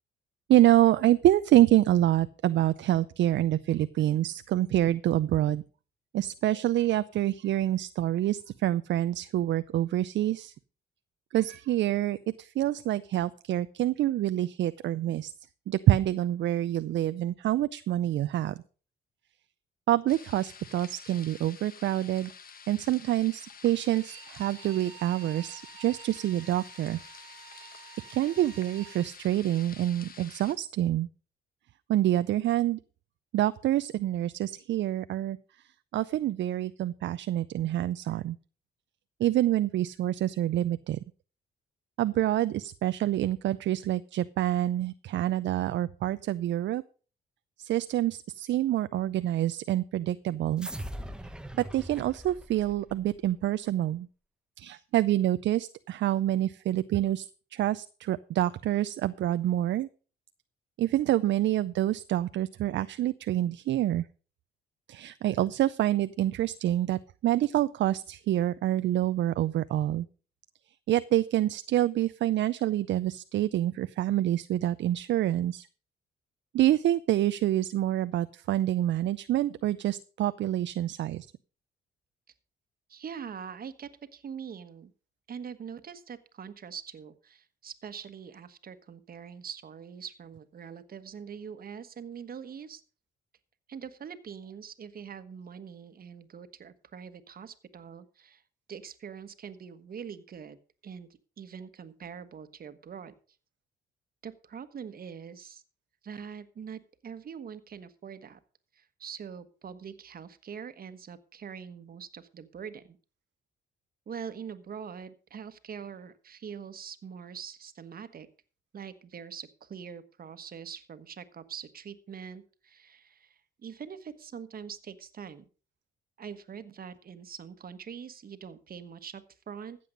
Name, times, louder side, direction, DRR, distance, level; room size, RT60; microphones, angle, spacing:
voice 1, 0.5-5.6 6.1-10.5 11.3-15.3 15.7-18.5 19.9-22.3 22.7-27.0 28.1-31.1 31.9-32.8 33.3-35.4 35.9-38.4 39.2-41.0 42.0-46.8 47.6-50.7 51.6-54.1 54.6-59.9 60.8-64.0 64.9-70.1 70.9-75.7 76.5-81.3, right 13 dB, 65° right, 13 dB, 0.5 m, -27 dB
sound 1, 20.1-30.5, left 6 dB, 45° left, 1.3 m, -49 dB
Bowed string instrument, 23.8-29.1, right 13 dB, 85° right, 1.4 m, -50 dB
sound 2, 50.6-53.3, equal, 5° right, 1.1 m, -41 dB
voice 2, 82.9-84.9 85.3-92.8 93.7-98.4 98.7-100.6 100.8-101.1 101.4-103.1 104.2-105.6 106.0-108.4 108.8-113.0 114.1-118.3 118.7-123.3 123.6-125.5 126.2-129.8, right 7 dB, 50° right, 11 dB, 1.3 m, -43 dB
14.5 x 7.7 x 5.2 m, 0.38 s
cardioid pair, 90°, 20 cm